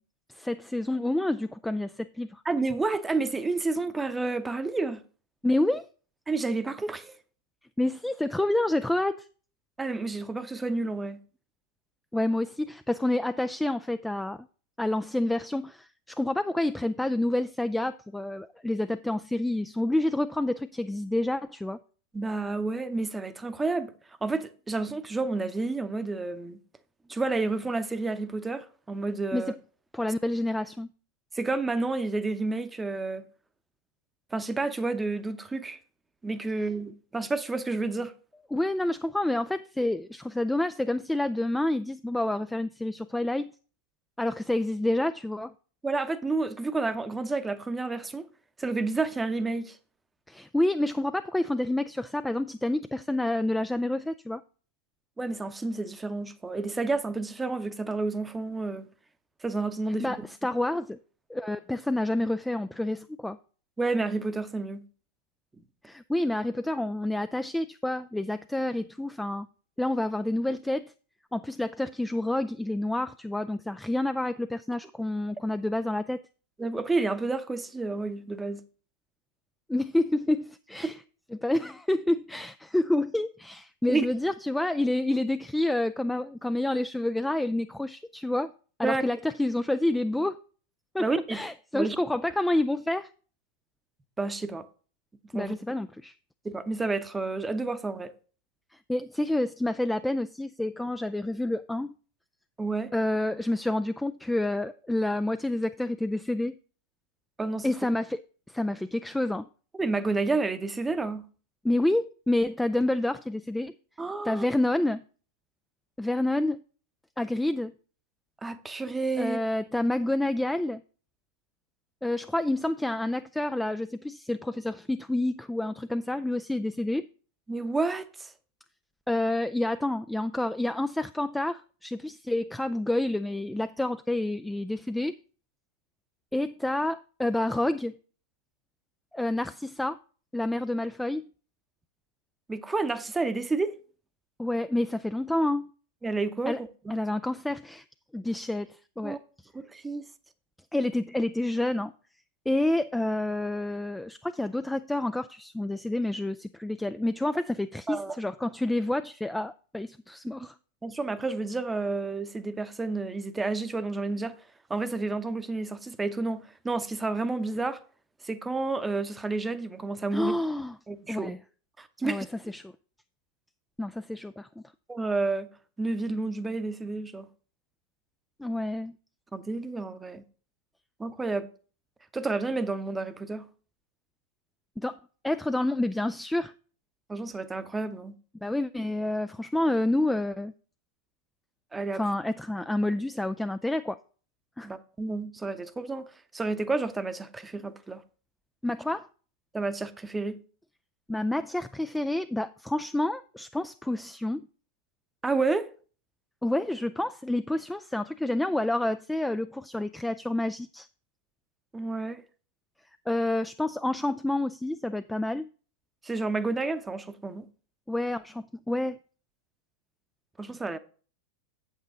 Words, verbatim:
sept saisons au moins, du coup, comme il y a sept livres. Ah mais what? Ah mais c'est une saison par, heu, par livre? Mais oui! Ah mais j'avais pas compris! Mais si, c'est trop bien, j'ai trop hâte! Ah mais moi j'ai trop peur que ce soit nul en vrai. Ouais, moi aussi, parce qu'on est attachés en fait à à l'ancienne version. Je comprends pas pourquoi ils prennent pas de nouvelles sagas pour, heu, les adapter en série. Ils sont obligés de reprendre des trucs qui existent déjà, tu vois? Bah ouais, mais ça va être incroyable. En fait, j'ai l'impression que genre on a vieilli en mode, hem, tu vois là, ils refont la série Harry Potter en mode, Mais heu, c'est pour la c nouvelle génération. c'est comme maintenant il y a des remakes, heu, enfin je sais pas, tu vois, de d'autres trucs, mais que enfin je sais pas si tu vois ce que je veux dire? Ouais, non mais je comprends, mais en fait, c'est je trouve ça dommage, c'est comme si là demain ils disent: «Bon bah on va refaire une série sur Twilight», alors que ça existe déjà, tu vois? Voilà, en fait nous, vu qu'on a gran grandi avec la première version, ça nous fait bizarre qu'il y ait un remake. Oui, mais je comprends pas pourquoi ils font des remakes sur ça. Par exemple, Titanic, personne n'a ne l'a jamais refait, tu vois? Ouais, mais c'est un film, c'est différent, je crois et les sagas, c'est un peu différent vu que ça parle aux enfants, heu, ça devient rapidement Bah, défini. Star Wars, heu, personne n'a jamais refait en plus récent, quoi. Ouais, mais Harry Potter, c'est mieux. Oui, mais Harry Potter, on on est attachés, tu vois? Les acteurs et tout, enfin, là, on va avoir des nouvelles têtes. En plus, l'acteur qui joue Rogue, il est noir, tu vois? Donc ça a rien à voir avec le personnage qu'on qu'on a de base dans la tête. J'avoue, après il est un peu dark aussi, heu, Rogue, de base. Mais mais c'est c'est pas oui, mais je veux dire, tu vois, il est il est décrit, heu, comme a comme ayant les cheveux gras et le nez crochu, tu vois? Alors que Ouais. l'acteur qu'ils ont choisi, il est beau. Bah oui et Donc je comprends pas comment ils vont faire. Bah je sais pas. Bah, je Franchement, sais pas non plus. je sais pas, mais ça va être, heu j'ai hâte de voir ça en vrai. Mais tu sais que ce qui m'a fait de la peine aussi, c'est quand j'avais revu le un, Ouais. heu, je me suis rendu compte que, heu, la moitié des acteurs étaient décédés Oh non, c'est et trop ça m'a fait ça m'a fait quelque chose, hein. Mais McGonagall, elle est décédée là? Mais oui, mais tu as Dumbledore qui est décédé, tu as Vernon Vernon, Hagrid Ah purée! heu, tu as McGonagall heu, je crois, il me semble qu'il y a un acteur là, je sais plus si c'est le professeur Flitwick ou un truc comme ça, lui aussi est décédé. Mais what? Heu, il y a attends, il y a encore il y a un Serpentard, je sais plus si c'est Crabbe ou Goyle, mais l'acteur en tout cas est est décédé et tu as, heu, bah, Rogue heu, Narcissa, la mère de Malfoy. Mais quoi? Narcissa, elle est décédée? Ouais, mais ça fait longtemps, hein. Mais elle a eu quoi Elle elle avait un cancer. Bichette, ouais. Oh, trop triste. Elle était elle était jeune, hein et heu, je crois qu'il y a d'autres acteurs encore qui sont décédés, mais je sais plus lesquels. Mais tu vois, en fait, ça fait triste, genre quand tu les vois, tu fais: «Ah, bah, ils sont tous morts». Bien sûr, mais après je veux dire, heu, c'est des personnes, heu, ils étaient âgés, tu vois? Donc j'ai envie de dire, en vrai, ça fait vingt ans que le film est sorti, c'est pas étonnant. Non, ce qui sera vraiment bizarre, c'est quand, heu, ce sera les jeunes, ils vont commencer à mourir. chaud. Ouais. Ah ouais, ça c'est chaud. Non, ça c'est chaud par contre. Heu, Neville Londubat est décédé, genre. Ouais. Un délire en vrai. Incroyable. Toi, tu aurais bien aimé être dans le monde Harry Potter? Dans être dans le monde mais bien sûr! Franchement, ça aurait été incroyable, non? Bah oui, mais heu, franchement, heu, nous, heu Allez hop. enfin, être un un moldu, ça a aucun intérêt, quoi. Bah non, ça aurait été trop bien. Ça aurait été quoi, genre ta matière préférée à Poudlard? Ma quoi? Ta matière préférée? Ma matière préférée, bah, franchement, je pense potions. Ah ouais? Ouais, je pense, les potions, c'est un truc que j'aime bien ou alors, heu, tu sais, heu, le cours sur les créatures magiques. Ouais. Heu, je pense enchantement aussi, ça peut être pas mal. C'est genre McGonagall, c'est enchantement, non? Ouais, enchantement ouais. Franchement, ça a l'air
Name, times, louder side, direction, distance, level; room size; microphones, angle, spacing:
voice 1, 0.3-2.4 5.4-5.9 7.8-9.3 12.1-14.5 14.8-21.8 29.3-29.5 29.9-30.9 38.5-43.5 44.2-45.5 50.3-54.4 60.0-61.0 61.3-63.4 65.8-69.5 69.8-70.9 71.3-76.2 79.7-81.0 81.3-88.5 88.8-90.4 90.9-91.0 91.3-93.1 95.3-96.1 98.7-101.9 102.9-106.5 107.6-108.2 108.5-109.5 111.6-113.7 114.2-115.0 116.0-116.6 117.2-117.7 119.2-120.8 122.0-127.1 129.1-135.1 136.3-137.9 139.1-140.0 140.3-141.2 144.4-145.7 146.5-146.6 146.9-147.8 148.1-149.2 150.7-151.9 152.5-160.5 170.1-170.8 171.1-171.4 172.0-172.7 173.8-174.6 178.4-178.9 184.8-185.0 185.2-186.5 188.4-190.5 191.9-194.0 194.6-194.7 198.6-199.1 201.1-204.4 206.4-210.9 213.1-215.5 217.9-219.0, left 1 dB, 5° left, 0.3 m, -28 dB
voice 2, 2.4-5.0 6.3-7.1 9.8-11.2 22.1-23.9 24.2-26.6 27.1-29.5 31.3-33.2 34.3-35.8 36.2-38.1 45.8-48.3 48.6-49.8 55.2-58.9 59.4-60.1 63.8-64.8 76.6-78.6 80.8-80.9 83.9-84.1 88.8-89.0 91.0-91.4 91.7-92.0 94.2-94.6 95.3-95.5 96.4-98.1 102.6-102.9 107.4-107.7 109.7-111.2 114.0-114.5 118.4-119.4 127.5-128.3 142.5-143.7 146.0-146.5 146.8-146.9 149.0-149.2 149.5-150.0 157.9-158.2 160.8-164.4 164.7-167.8 168.2-170.3 170.9-171.3 171.8-172.3 174.9-175.5 175.8-177.3 179.3-180.2 181.0-181.5 182.1-183.4 187.1-188.1 191.7-192.0 194.6-196.1 196.3-198.0 199.5-200.4 205.2-205.7 211.7-212.2 216.0-217.5 220.4-220.8, right 3 dB, 10° right, 0.8 m, -30 dB
8.3 x 8.0 x 3.8 m
figure-of-eight pair, 90°, 0 cm